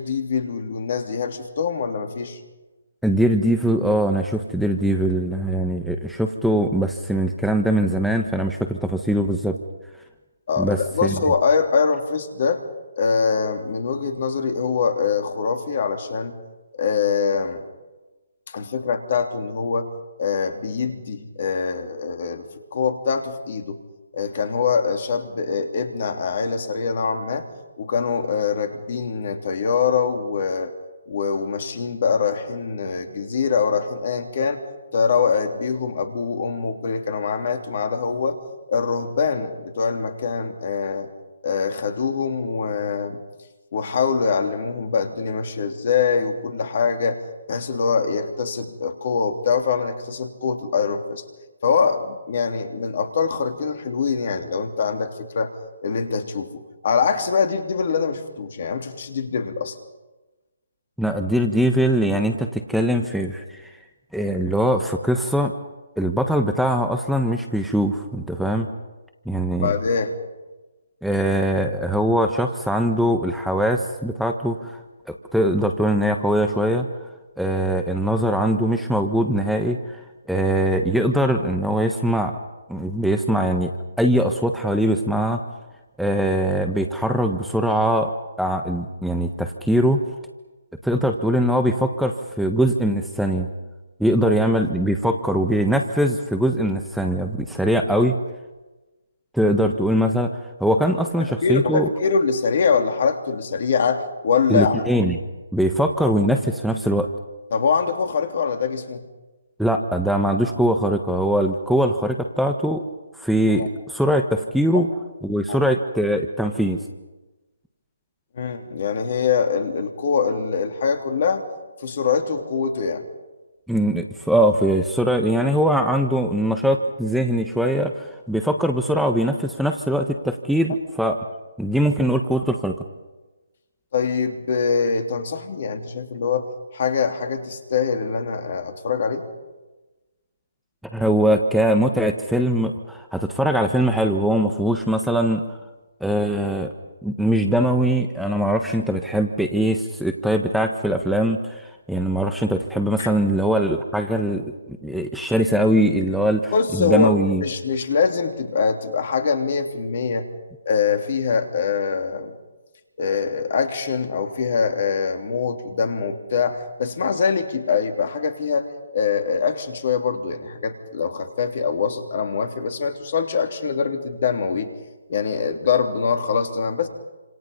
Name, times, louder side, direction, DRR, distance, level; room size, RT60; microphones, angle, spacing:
voice 1, 0.0-2.4 10.5-12.6 13.0-16.3 16.8-17.6 18.5-19.9 20.2-22.4 22.7-23.8 24.1-27.5 27.8-30.7 31.1-34.6 34.9-38.4 38.7-41.1 41.4-43.2 43.7-47.2 47.5-51.2 51.6-55.5 55.8-59.8 69.6-70.1 101.2-104.8 107.5-109.0 113.5-113.7 114.7-114.8 115.5-115.6 118.4-121.4 121.8-123.0 133.9-136.5 136.7-139.3 153.0-153.1 156.5-157.1 157.4-160.3 160.6-162.4 163.0-168.7 168.9-174.7 175.1-176.9, left 5 dB, 50° left, 6 dB, 3.3 m, -23 dB
voice 2, 3.0-9.6 10.6-11.1 61.0-63.7 64.1-65.5 66.0-68.7 69.2-69.7 71.0-74.8 75.1-76.9 77.4-80.0 80.3-82.3 82.7-83.7 84.0-85.4 86.0-88.1 88.4-90.0 90.8-93.5 94.0-98.2 99.3-100.3 100.6-101.9 104.5-105.2 105.5-107.1 109.6-112.8 113.2-114.9 115.2-116.8 123.7-131.2 131.6-132.8 140.9-145.4 146.0-146.7 147.0-157.4, equal, ahead, 4 dB, 1.4 m, -21 dB
28.5 x 27.0 x 5.5 m, 1.1 s
figure-of-eight pair, 140°, 0 cm